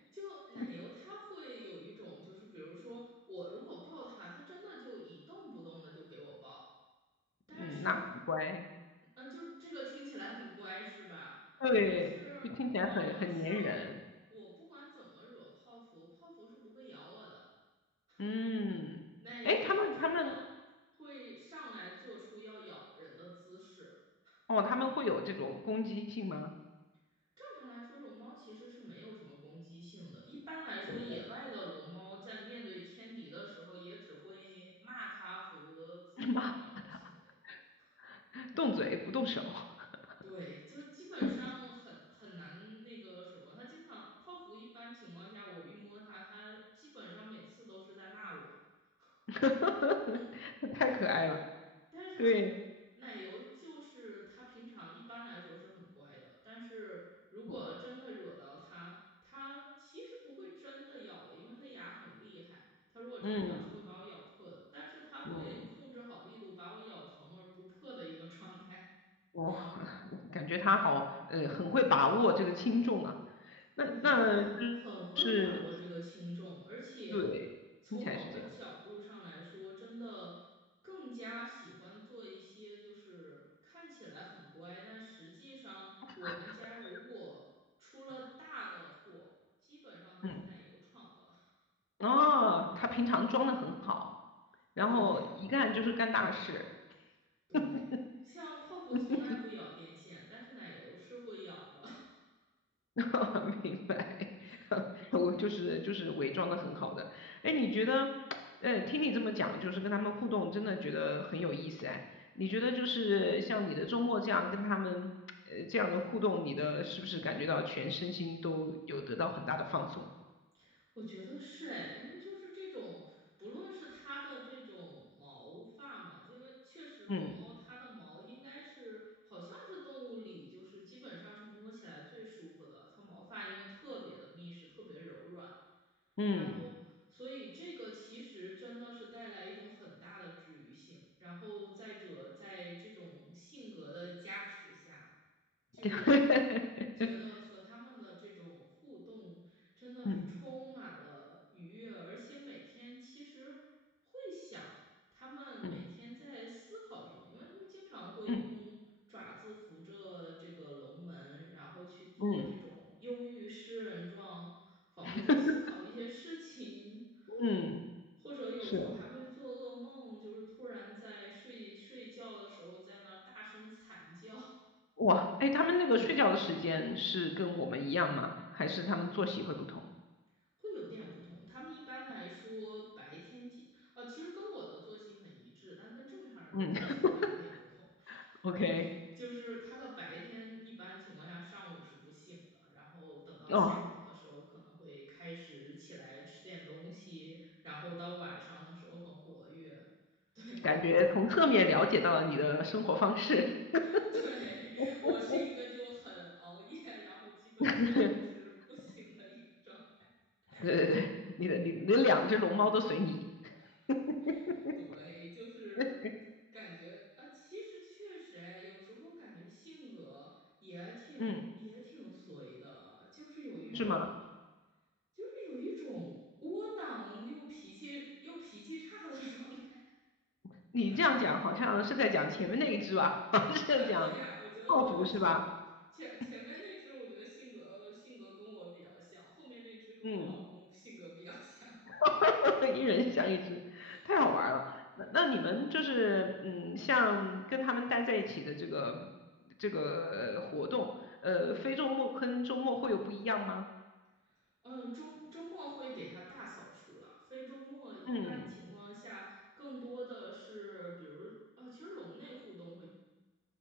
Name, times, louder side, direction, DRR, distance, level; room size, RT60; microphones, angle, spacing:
voice 1, 0.1-6.7 7.5-8.1 9.2-11.4 11.8-12.5 12.8-13.8 14.3-17.5 18.1-18.3 19.2-20.4 21.0-23.9 24.2-24.4 27.4-37.3 37.8-37.9 40.2-48.5 49.0-49.2 50.1-50.2 50.9-51.3 51.9-52.4 52.9-58.9 59.2-62.7 62.9-68.8 69.5-69.6 73.8-77.2 77.8-80.4 80.8-85.9 86.2-87.5 87.8-89.3 89.6-91.4 94.9-95.2 97.5-97.7 98.2-102.3 104.4-104.6 120.6-135.5 136.3-136.7 137.1-145.1 145.7-146.1 147.0-153.6 154.1-154.8 155.1-158.8 159.1-165.4 165.7-167.4 168.2-174.5 180.6-188.4 188.7-188.8 189.2-199.8 200.3-200.7 204.1-210.1 210.5-210.7 213.6-213.9 214.2-214.3 214.8-215.9 216.5-220.3 220.6-224.1 225.1-229.8 230.9-231.0 233.7-235.1 235.9-241.8 243.8-244.5 245.0-245.1 254.6-262.9, right 1 dB, 20° right, -8 dB, 2.3 m, -49 dB
voice 2, 7.6-8.0 8.3-8.7 11.6-12.1 12.6-13.9 18.2-19.0 19.4-20.3 24.5-26.5 30.9-31.0 36.2-36.5 37.4-37.6 38.0-39.6 41.2-41.3 49.3-51.4 52.2-52.5 57.5-57.6 63.2-63.8 65.3-65.5 69.3-71.0 71.3-73.1 73.5-74.8 75.2-75.6 77.1-77.4 77.9-78.2 86.2-86.3 90.2-90.5 92.0-94.0 94.8-96.6 97.7-97.8 103.0-104.0 104.4-112.0 112.4-115.1 115.5-120.1 127.1-127.4 136.2-136.7 145.8-147.1 150.0-150.3 155.6-155.9 158.3-158.4 162.2-162.5 165.1-165.2 167.3-167.8 168.7-168.9 175.0-179.8 186.5-187.0 188.1-188.9 193.5-193.8 200.6-204.2 204.8-205.4 207.6-208.1 210.6-213.6 213.9-214.0 214.3-214.4 214.6-214.7 215.8-215.9 221.2-221.4 223.7-224.1 230.7-234.1 234.7-235.4 240.0-240.3 241.9-249.1 249.6-250.9 251.2-253.7 258.1-258.5, left 3 dB, 80° left, 6 dB, 0.6 m, -32 dB
5.4 x 4.9 x 4.8 m, 1.1 s
head